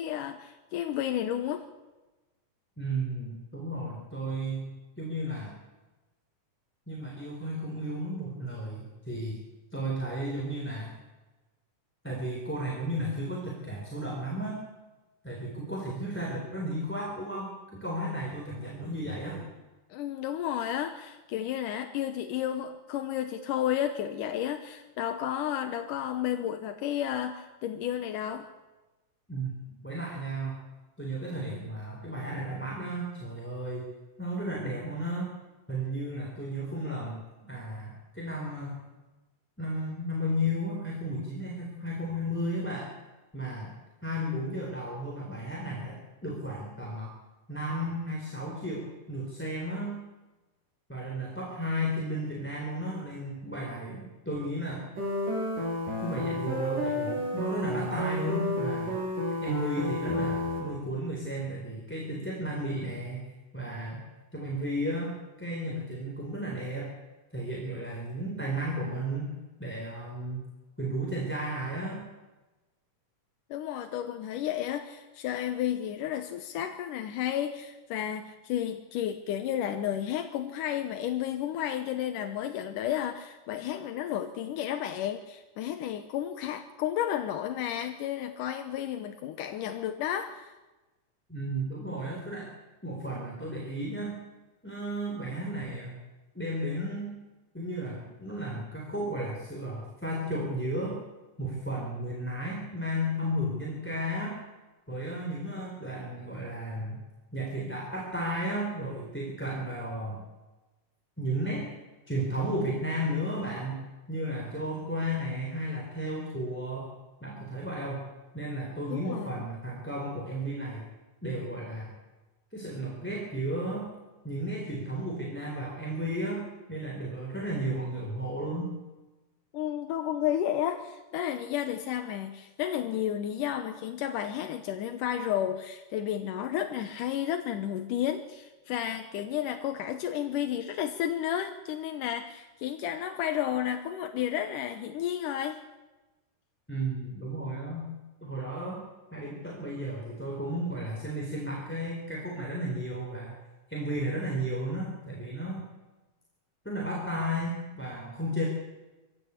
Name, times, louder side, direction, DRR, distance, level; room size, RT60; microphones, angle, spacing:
voice 1, 0.0-1.7 19.9-28.5 73.5-90.5 118.9-119.5 129.5-145.6, left 10 dB, 90° left, 6 dB, 2.6 m, -32 dB
voice 2, 2.8-5.6 6.9-9.4 9.7-11.0 12.0-14.6 15.2-19.5 29.3-29.5 29.8-30.6 31.0-33.9 34.2-35.3 35.7-37.2 37.5-38.8 39.6-42.9 43.3-43.7 44.0-47.1 47.5-50.0 50.9-54.9 56.0-64.0 64.3-66.9 67.3-69.3 69.6-70.5 70.8-72.0 91.3-92.5 92.8-94.2 94.6-96.0 96.3-97.1 97.5-101.0 101.4-104.4 104.9-107.0 107.3-110.2 111.2-111.7 112.1-120.8 121.2-121.9 122.5-123.9 124.2-128.7 146.7-147.9 148.2-148.8 149.1-153.4 153.7-155.6 156.6-158.4, right 1 dB, 5° left, -2 dB, 3.8 m, -34 dB
sound 1, 54.9-60.6, left 1 dB, 85° right, 9.0 m, -31 dB
24.0 x 16.0 x 8.4 m, 1.1 s
omnidirectional pair, 3.7 m